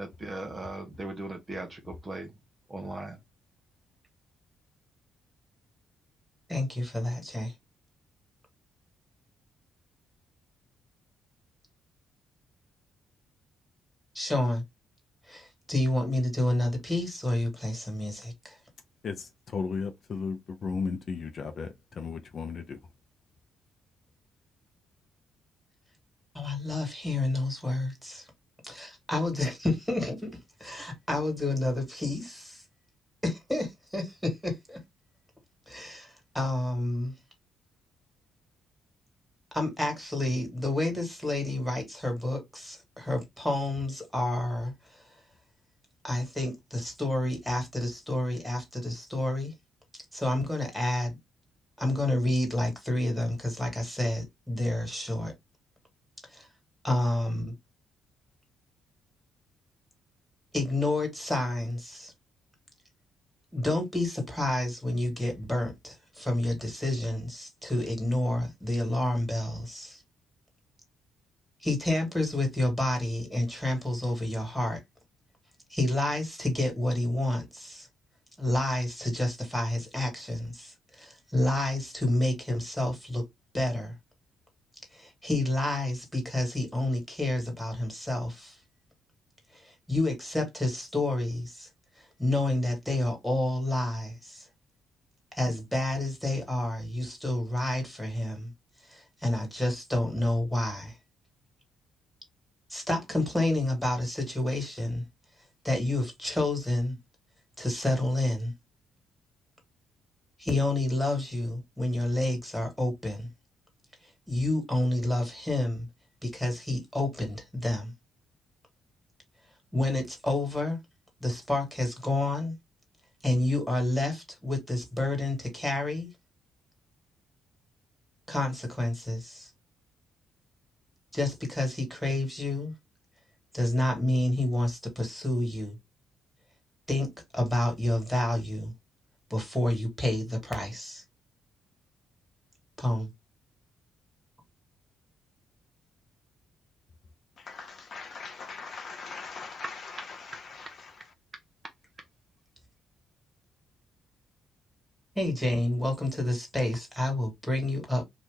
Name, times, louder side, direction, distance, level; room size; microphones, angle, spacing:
voice 1, 0.0-2.3 2.7-3.2, right 2 dB, 25° right, 0.7 m, -38 dB
voice 2, 6.5-7.5 14.1-14.6 15.3-18.6 26.3-28.3 28.6-32.6 33.2-34.8 35.7-37.1 39.5-45.0 46.0-49.5 50.1-51.2 51.8-55.3 56.3-56.5 56.8-57.6 60.5-62.1 63.5-70.0 71.6-74.8 75.7-77.9 78.4-83.3 83.5-84.0 84.9-88.6 89.5-91.7 92.0-94.5 95.4-98.5 98.9-101.0 102.7-105.0 105.6-107.0 107.6-108.5 110.4-113.3 114.3-115.9 116.2-117.9 119.7-120.8 121.2-122.5 123.2-126.1 128.3-129.5 131.1-132.7 133.5-135.8 136.9-137.1 137.3-138.7 139.3-141.0 142.8-143.1 155.2-158.0, left 1 dB, ahead, 1.7 m, -29 dB
voice 3, 19.0-22.8 147.4-150.9, left 5 dB, 50° left, 0.6 m, -37 dB
2.8 x 2.5 x 3.4 m
cardioid pair, 90°, 0 cm